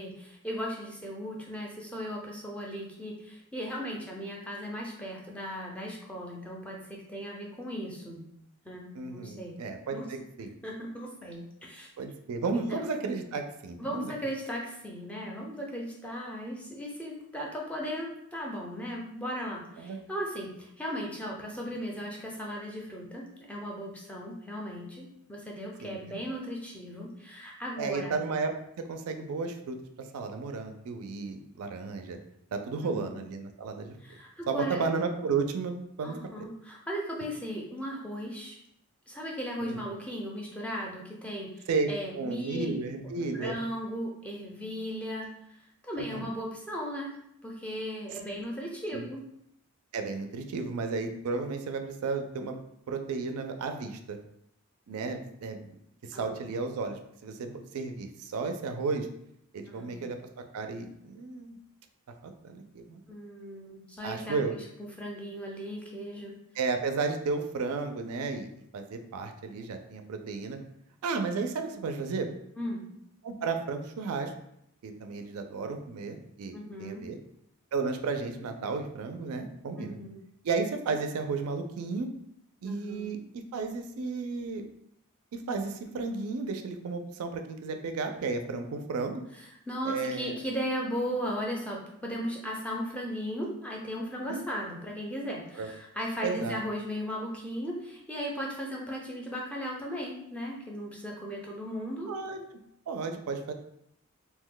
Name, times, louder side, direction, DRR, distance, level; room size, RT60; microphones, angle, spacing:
voice 1, 0.0-8.3 8.6-9.6 9.9-10.1 10.6-11.9 12.5-12.8 13.8-28.2 32.8-33.2 34.0-34.8 36.0-38.6 39.1-41.6 41.9-42.7 43.3-45.3 45.8-47.1 47.4-49.2 56.1-56.4 59.7-60.0 63.1-64.6 65.0-66.3 72.6-72.8 76.5-77.0 79.8-80.2 82.6-83.1 89.7-102.1, equal, 5° left, -2 dB, 0.4 m, -37 dB
voice 2, 9.0-10.5 12.0-14.1 19.8-20.0 25.8-26.1 27.8-32.2 32.5-34.0 34.5-36.4 39.6-39.8 41.7-41.9 42.1-43.6 46.0-46.3 48.9-49.1 49.9-52.6 52.9-54.2 54.9-55.7 56.1-59.1 59.5-60.2 60.5-61.6 62.2-63.0 64.0-64.6 66.6-68.5 68.7-70.6 71.0-72.3 73.2-74.3 74.8-77.2 77.7-80.0 80.4-82.1 82.6-84.6 85.3-89.2 89.8-90.4 94.3-94.5 95.5-95.7 96.2-96.6 102.1-102.4 102.9-103.5, right 4 dB, 75° right, 6 dB, 0.4 m, -33 dB
2.8 x 2.1 x 3.7 m, 0.76 s
head